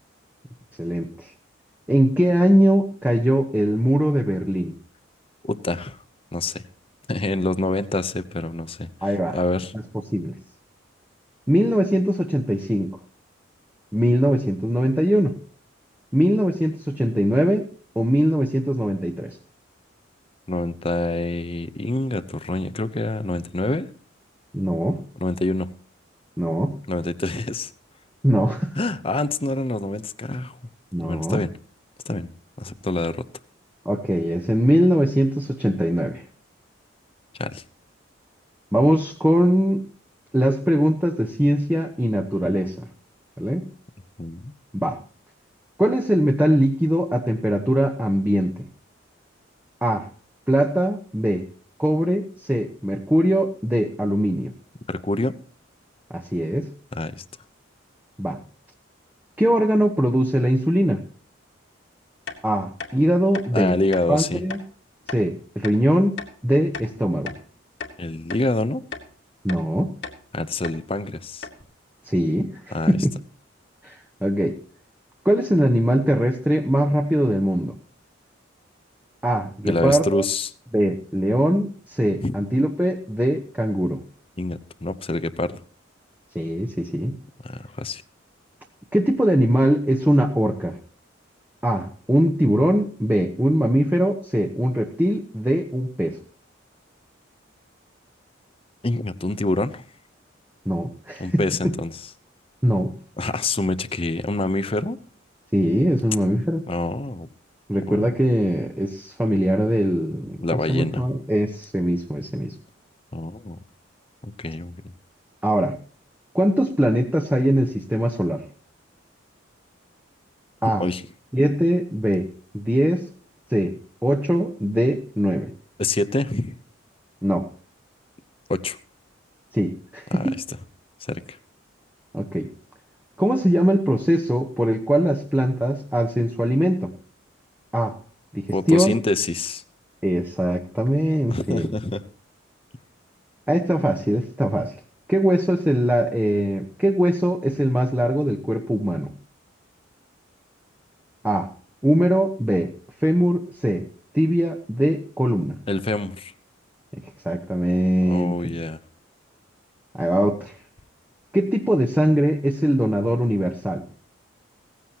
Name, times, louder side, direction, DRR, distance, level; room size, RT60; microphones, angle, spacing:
voice 1, 0.8-1.3 1.9-4.7 9.0-9.4 10.1-10.4 11.5-13.0 13.9-15.4 16.1-17.7 17.9-19.4 24.5-25.0 26.4-26.8 28.2-28.8 30.9-31.4 33.8-36.2 38.7-39.8 40.3-42.9 43.4-43.7 44.7-45.0 45.8-48.7 49.8-50.1 50.5-51.5 51.8-54.5 56.1-56.7 58.2-58.4 59.4-61.0 62.4-63.8 64.1-64.6 65.1-66.2 66.4-67.3 69.4-69.9 72.0-72.5 72.9-73.1 73.8-74.6 75.2-77.8 79.2-80.2 80.7-84.0 86.3-87.2 88.9-90.8 91.6-96.2 100.6-101.4 102.6-102.9 105.5-106.7 107.7-110.4 110.7-112.5 115.4-115.8 116.3-118.4 120.6-120.8 121.3-122.3 122.5-123.1 123.5-123.7 124.0-125.5 127.2-127.5 129.5-130.4 132.1-132.5 133.2-136.9 137.7-137.9 138.3-139.0 140.0-141.7 143.5-144.7 145.1-149.1 151.2-151.5 151.8-152.7 153.0-153.8 154.1-155.6 156.9-158.4 159.9-160.6 161.3-163.9, equal, 10° right, 3 dB, 1.0 m, -21 dB
voice 2, 5.4-6.0 6.3-6.6 7.1-9.7 20.5-23.9 25.2-25.7 26.9-27.7 28.8-30.6 31.0-31.5 32.1-32.3 32.6-33.2 37.4-37.6 44.2-44.5 54.9-55.3 56.9-57.2 63.5-64.4 68.0-68.8 70.3-71.5 72.7-72.9 79.6-80.5 82.2-82.4 84.4-85.6 87.4-88.0 98.8-99.8 101.2-101.9 103.2-105.0 106.7-107.3 107.9-108.1 110.4-111.0 113.1-113.6 114.4-114.8 120.8-121.0 125.8-126.6 128.5-128.8 130.1-130.3 131.0-131.4 138.5-139.6 141.3-142.0 155.7-156.3 158.1-158.8, left 2 dB, 30° left, 13 dB, 0.8 m, -26 dB
sound 1, 62.3-62.4 62.8-62.9 63.3-63.5 63.9-64.1 64.5-64.7 65.1-65.2 65.6-65.8 66.2-66.3 66.7-67.5 67.8-68.0 68.3-68.5 68.9-69.1 69.5-69.6 70.0-70.2 70.6-70.8 71.1-71.2 71.4-71.6, left 5 dB, 70° left, 2.3 m, -35 dB
17.5 x 15.5 x 3.0 m, 0.43 s
head